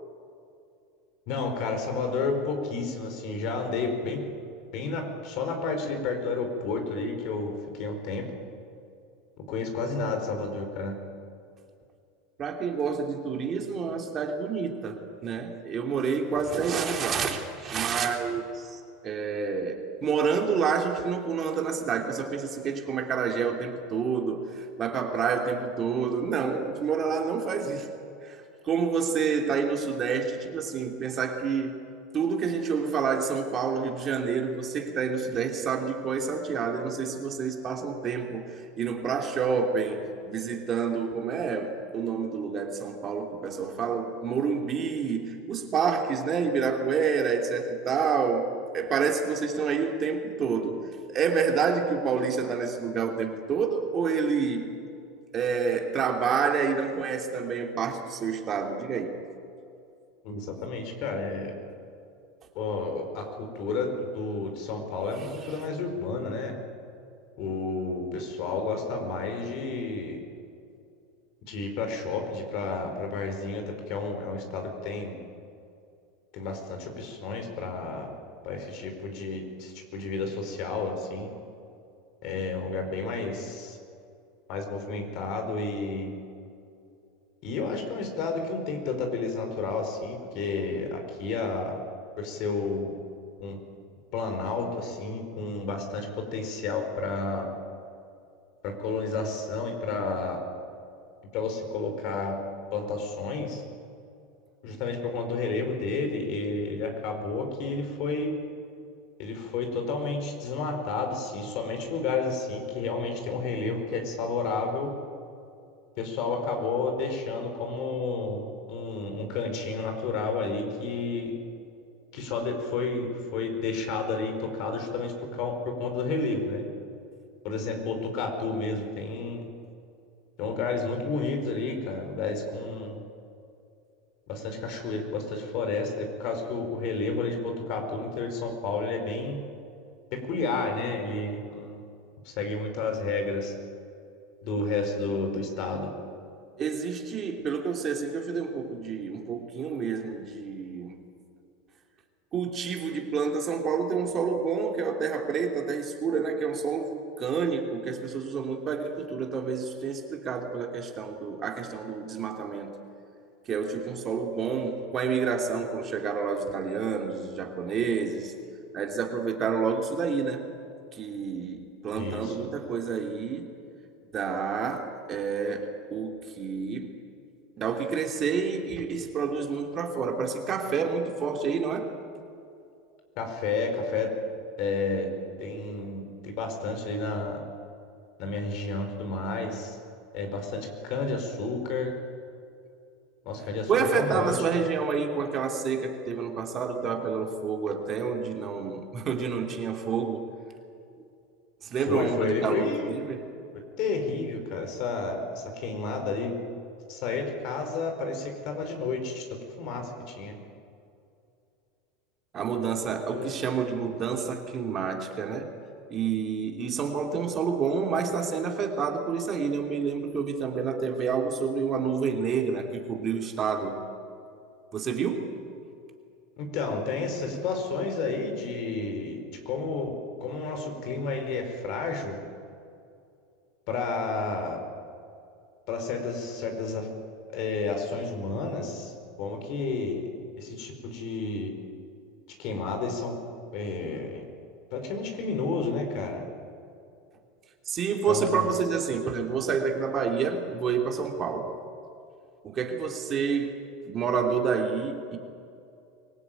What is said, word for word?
Não, cara, Salvador pouquíssimo, assim, já andei bem, bem na, só na parte ali perto do aeroporto ali que eu fiquei um tempo. Não conheço quase nada de Salvador, cara. Para quem gosta de turismo, é uma cidade bonita, né? Eu morei quase dez anos lá, mas é, morando lá a gente não, não anda na cidade. O pessoal pensa assim que a gente come acarajé o tempo todo, vai para a praia o tempo todo. Não, a gente mora lá não faz isso. Como você está aí no Sudeste, tipo assim, pensar que tudo que a gente ouve falar de São Paulo, Rio de Janeiro, você que está aí no Sudeste sabe de qual é salteado. Eu não sei se vocês passam tempo indo para shopping, visitando, como é o nome do lugar de São Paulo que o pessoal fala, Morumbi, os parques, né, Ibirapuera, etc e tal. É, parece que vocês estão aí o tempo todo. É verdade que o paulista está nesse lugar o tempo todo? Ou ele é, trabalha e não conhece também parte do seu estado? Diga aí. Exatamente, cara. É, pô, a cultura do, de São Paulo é uma cultura mais urbana, né? O pessoal gosta mais de, de ir pra shopping, de ir pra, pra barzinho, até porque é um, é um estado que tem, tem bastante opções para para esse tipo de, esse tipo de vida social, assim. É um lugar bem mais, mais movimentado e, e eu acho que é um estado que não tem tanta beleza natural assim, porque aqui, a, por ser o- um planalto, assim, com bastante potencial para para colonização e para para você colocar plantações, justamente por conta do relevo dele, ele, ele acabou que ele foi ele foi totalmente desmatado, assim, somente lugares assim que realmente tem um relevo que é desfavorável, o pessoal acabou deixando como um, um cantinho natural ali que, que só de- foi, foi deixado ali intocado justamente por, cau- por conta do relevo, né? Por exemplo, Botucatu mesmo, tem, tem lugares muito bonitos ali, cara, lugares com bastante cachoeira, com bastante floresta, e por causa que o, o relevo ali de Botucatu, no interior de São Paulo, ele é bem peculiar, né? Ele não segue muito as regras do resto do, do estado. Existe, pelo que eu sei, assim que eu fiz um pouco de, um pouquinho mesmo de cultivo de planta. São Paulo tem um solo bom, que é a terra preta, a terra escura, né? Que é um solo vulcânico, que as pessoas usam muito para agricultura. Talvez isso tenha explicado pela questão do, a questão do desmatamento, que é o tipo um solo bom. Com a imigração, quando chegaram lá os italianos, os japoneses, aí eles aproveitaram logo isso daí, né? Que plantando Isso. muita coisa aí dá é, o que dá o que crescer e, e se produz muito para fora. Parece que café é muito forte aí, não é? Café, café é, tem, tem bastante ali na, na minha região e tudo mais. É bastante cana-de-açúcar. Nossa, Foi cana-de-açúcar é afetada a sua fantástico. região aí com aquela seca que teve ano passado, que estava pegando fogo até onde não, onde não tinha fogo. Se lembra a Foi, onda foi, de ele calor que foi, teve? foi terrível, cara. Essa, essa queimada ali. Saía de casa, parecia que tava de noite, de tanta fumaça que tinha. A mudança, o que chamam de mudança climática, né? E, e São Paulo tem um solo bom, mas está sendo afetado por isso aí, né? Eu me lembro que eu vi também na T V algo sobre uma nuvem negra que cobriu o estado. Você viu? Então, tem essas situações aí de, de como, como o nosso clima ele é frágil para para certas, certas a- é, ações humanas, como que esse tipo de, de queimadas são é, praticamente criminoso, né, cara? Se fosse para Então, você dizer assim, por exemplo, vou sair daqui da Bahia, vou ir para São Paulo. O que é que você, morador daí,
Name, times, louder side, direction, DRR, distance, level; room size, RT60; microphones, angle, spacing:
voice 1, 1.3-4.2 4.7-8.3 9.5-11.0 60.2-61.5 62.5-63.3 63.5-66.5 67.4-70.2 71.5-75.2 76.3-78.1 78.4-81.3 82.2-83.8 84.5-86.1 87.4-91.8 92.2-92.9 93.4-93.6 94.1-97.5 98.6-100.4 101.3-102.4 102.7-103.6 104.6-108.3 109.2-114.9 116.0-121.3 122.1-126.6 127.4-129.4 130.4-133.0 134.3-139.4 140.1-141.8 142.2-143.5 144.4-145.9 171.9-172.4 183.1-184.1 184.6-185.1 185.4-187.4 188.2-189.8 190.1-191.9 193.2-194.4 201.7-202.9 203.8-206.4 206.9-209.3 209.6-210.3 213.1-213.3 226.4-229.2 229.4-232.2 233.7-234.6 235.7-236.9 237.3-240.1 240.4-241.5 242.4-243.1 243.5-244.2 244.7-246.2 248.0-248.6, left 4 dB, 55° left, 5 dB, 4.9 m, -31 dB
voice 2, 12.4-27.9 28.2-31.8 32.1-50.8 51.1-54.7 55.3-59.2 146.6-151.0 152.3-162.8 163.5-168.3 168.7-170.5 170.9-173.5 174.1-176.9 177.6-181.9 193.7-200.3 201.6-203.3 212.3-215.5 215.9-223.7 224.7-225.3 247.7-251.5 252.4-255.2, right 6 dB, 35° right, 3 dB, 2.9 m, -29 dB
24.0 x 18.5 x 9.2 m, 2.5 s
supercardioid pair, 125°, 0 cm